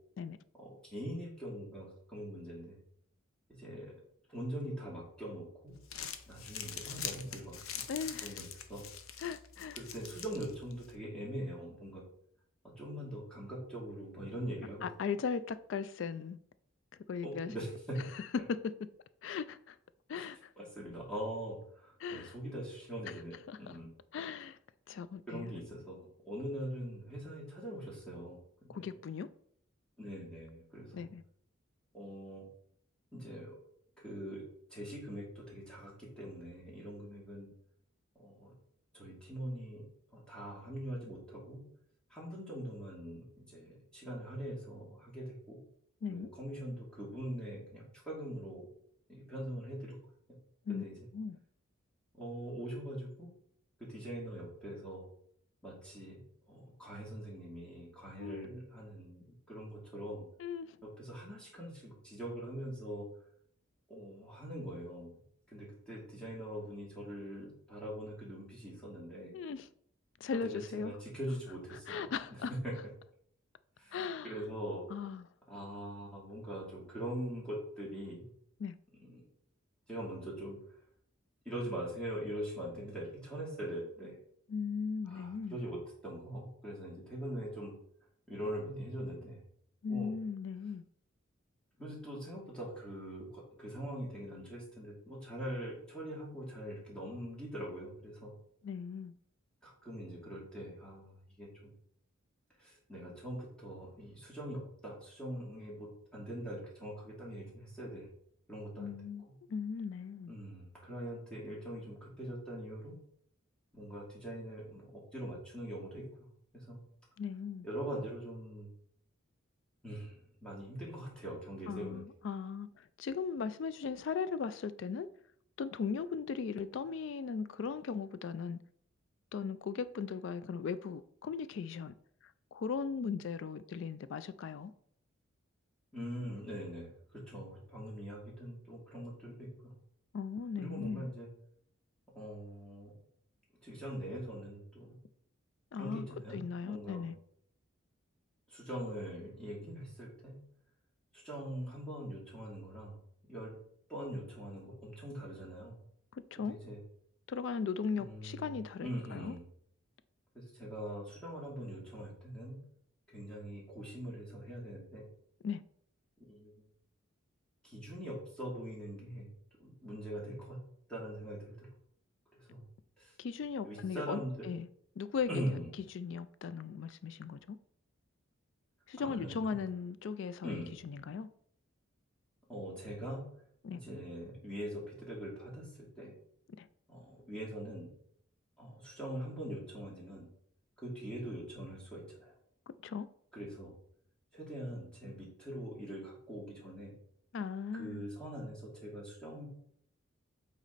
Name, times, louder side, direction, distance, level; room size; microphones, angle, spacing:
voice 1, 0.6-2.8 3.6-4.0 4.3-5.8 6.3-7.9 8.2-8.9 9.7-12.0 12.6-14.9 17.2-17.7 20.2-20.3 20.6-23.9 25.3-26.0 26.3-28.9 30.0-31.1 31.9-32.5 33.1-33.6 34.0-37.5 38.1-38.5 38.9-39.9 40.1-41.6 42.1-45.6 46.1-48.7 49.1-50.0 50.7-51.1 52.1-53.3 53.8-55.1 55.6-60.3 60.8-63.1 63.9-65.1 65.5-69.4 70.4-72.1 72.6-72.7 73.8-74.0 74.2-74.9 75.5-78.3 79.0-79.2 79.9-80.6 81.4-84.2 85.1-87.7 88.3-89.4 89.9-90.1 91.8-98.3 99.6-101.7 102.6-108.1 108.5-109.0 110.3-113.0 113.7-116.3 116.5-116.8 117.6-118.7 119.8-122.0 135.9-139.7 140.6-141.3 142.1-142.9 143.6-145.0 145.7-147.0 148.5-150.5 151.1-152.9 153.3-153.6 153.9-155.8 156.4-156.8 157.9-158.6 158.8-159.4 160.3-162.6 163.1-165.0 166.2-166.6 167.6-169.3 169.6-170.6 170.9-171.7 172.3-172.6 173.0-173.1 173.6-174.5 175.3-175.7 179.0-179.6 180.4-180.7 182.5-183.4 183.7-186.1 186.9-187.9 188.6-190.3 190.8-192.3 193.3-193.7 194.3-196.9 197.7-199.5, equal, 5° left, 2.6 m, -43 dB
Crumpling crinkling, 5.7-10.9, left 8 dB, 80° left, 0.7 m, -44 dB
voice 2, 7.9-8.4 9.2-9.8 14.8-16.4 17.1-17.5 18.1-18.7 19.2-19.8 20.1-20.5 22.0-22.3 23.5-23.8 24.1-24.6 24.9-25.5 28.7-29.3 30.9-31.2 46.0-46.3 50.7-50.8 51.1-51.4 58.2-58.5 60.4-60.8 69.3-69.7 70.2-70.9 71.9-72.5 73.9-74.3 74.9-75.3 78.6-78.8 84.5-85.6 89.8-90.8 98.6-99.1 108.8-109.2 109.5-110.3 117.2-117.7 121.7-125.1 125.6-128.6 129.3-131.9 132.2-134.7 140.1-141.1 145.7-146.0 146.3-147.2 156.1-156.6 157.3-159.3 165.4-165.6 173.2-174.7 175.0-175.4 175.9-177.6 178.9-181.3 183.6-183.8 186.6-186.7 192.7-193.1 197.3-198.1, left 6 dB, 60° left, 0.3 m, -38 dB
8.1 x 4.2 x 4.0 m
head